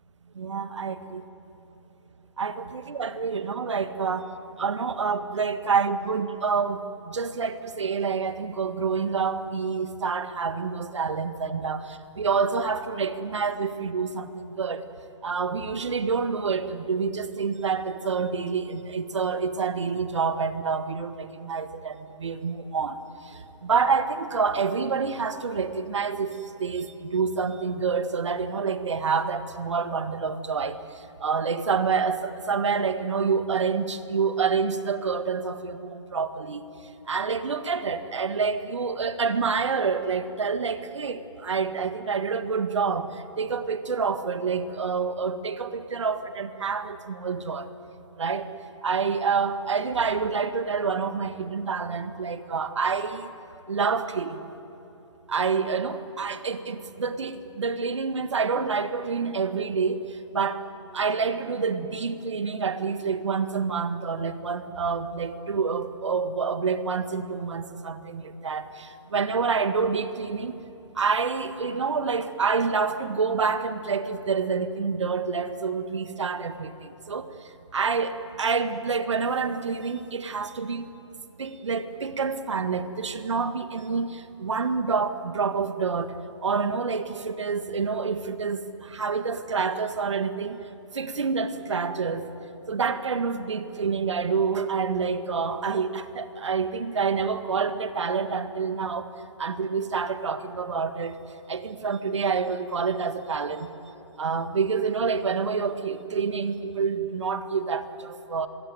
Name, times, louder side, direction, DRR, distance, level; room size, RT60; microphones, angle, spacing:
voice 1, 0.4-1.2 2.4-4.3 4.6-14.8 15.2-23.0 23.3-30.8 31.2-36.7 37.1-47.7 48.2-48.5 48.8-53.3 53.7-54.4 55.3-60.0 60.3-60.6 60.9-70.5 71.0-77.3 77.7-80.9 81.4-86.1 86.4-90.6 90.9-92.3 92.7-99.1 99.4-101.2 101.5-103.7 104.2-108.5, right 5 dB, 70° right, 10 dB, 1.8 m, -27 dB
25.5 x 21.0 x 9.5 m, 2.9 s
figure-of-eight pair, 135°, 16 cm